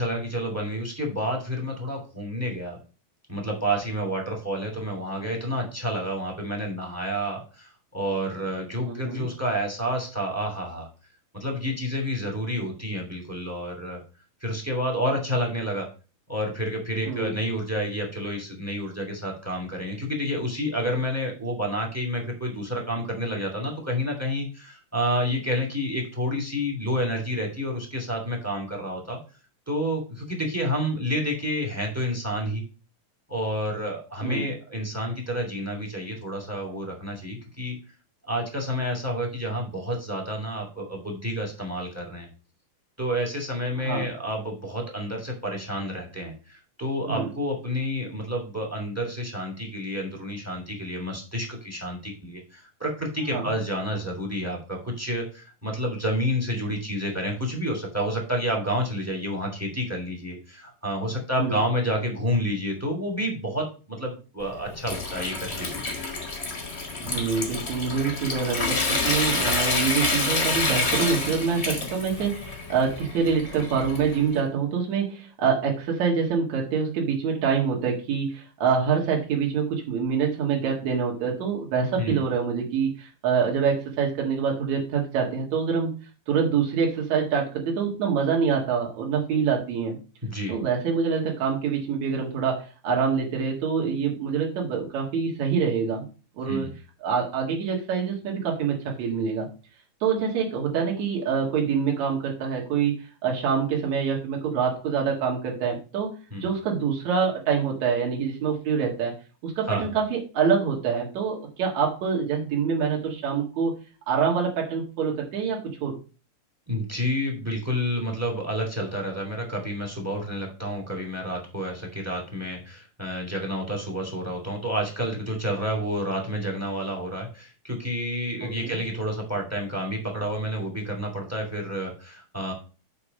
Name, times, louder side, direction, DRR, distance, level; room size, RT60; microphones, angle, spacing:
voice 1, 0.0-2.8 3.3-10.9 11.3-14.0 14.4-15.9 16.3-29.2 29.7-32.6 33.3-37.7 38.3-42.3 43.0-65.8 82.0-82.2 90.2-90.6 96.5-96.7 106.3-106.5 109.6-109.9 116.7-132.5, equal, 5° right, 2 dB, 2.0 m, -29 dB
voice 2, 8.8-9.3 17.1-17.3 34.2-34.5 43.8-44.1 47.1-47.3 53.3-53.5 61.4-61.6 67.0-90.0 90.5-96.1 96.4-96.7 97.0-99.5 100.0-106.1 106.4-109.1 109.4-113.8 114.1-116.0 128.4-128.8, right 6 dB, 70° right, -1 dB, 2.9 m, -26 dB
Water tap faucet / Sink (filling or washing) / Trickle dribble, 64.4-74.3, left 3 dB, 30° left, 1.3 m, -28 dB
7.1 x 5.0 x 5.3 m, 0.35 s
omnidirectional pair, 3.4 m